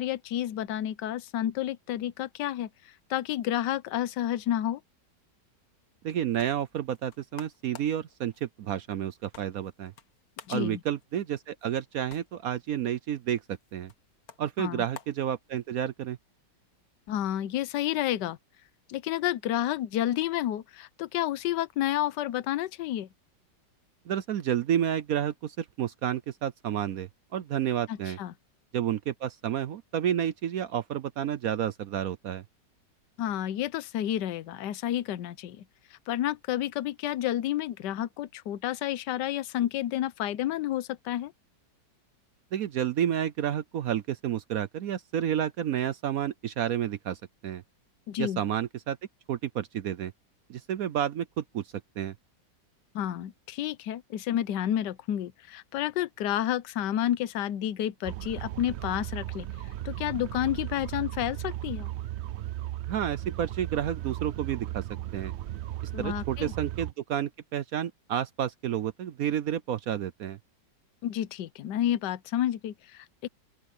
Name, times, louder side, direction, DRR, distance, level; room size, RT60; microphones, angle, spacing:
voice 1, 0.0-2.7 3.1-4.8 10.5-10.8 14.6-14.8 17.1-18.4 18.9-23.1 27.9-28.3 33.2-35.6 36.1-41.3 48.1-48.4 52.9-59.5 59.8-61.9 65.9-66.5 71.0-73.3, left 12 dB, 75° left, 1.3 m, -30 dB
sound 1, 6.0-15.9, left 7 dB, 60° left, 1.6 m, -53 dB
voice 2, 6.0-9.9 10.5-13.9 14.4-16.2 24.1-28.2 28.7-32.4 42.5-47.6 48.2-49.0 49.3-50.1 50.5-51.6 52.0-52.1 62.9-64.8 65.1-65.3 66.0-70.4, right 10 dB, 65° right, 1.0 m, -30 dB
sound 2, 58.0-66.9, right 13 dB, 90° right, 0.6 m, -36 dB
open air
omnidirectional pair, 1.9 m